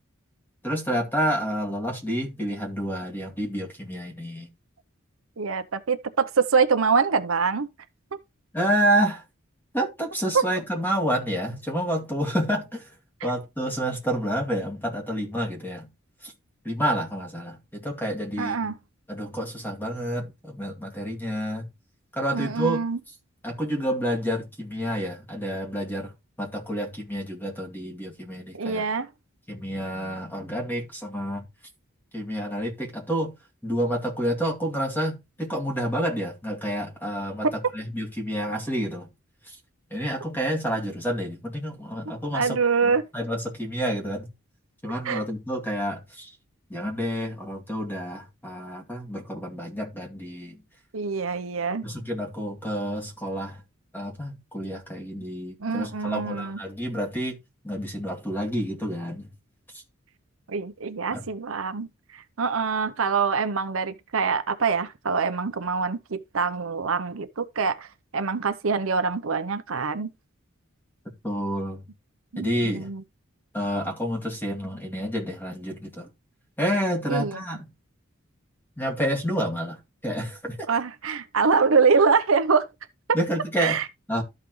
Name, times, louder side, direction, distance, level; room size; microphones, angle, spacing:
voice 1, 0.6-4.5 8.5-9.2 9.7-12.9 13.2-15.9 16.2-16.3 16.6-18.6 19.1-21.7 22.1-22.8 23.4-26.1 26.4-28.8 29.5-31.4 32.1-33.3 33.6-37.5 37.7-39.1 39.5-39.6 39.9-44.3 44.8-46.3 46.7-50.6 51.8-53.6 53.9-57.4 57.6-59.3 61.1-61.2 71.2-71.8 72.4-72.9 73.5-76.1 76.6-77.6 78.8-79.8 80.0-80.6 83.1-83.8 84.1-84.2, equal, 10° left, 2.3 m, -29 dB
voice 2, 5.4-7.7 10.3-10.4 13.2-13.3 18.4-18.7 22.3-23.0 28.5-29.1 42.3-43.0 45.0-45.2 50.9-51.8 55.6-56.6 60.5-61.9 62.1-67.9 68.1-70.1 72.3-73.0 77.1-77.4 80.7-82.7 83.6-83.8, right 5 dB, 75° right, 0.8 m, -24 dB
13.0 x 5.8 x 3.1 m
head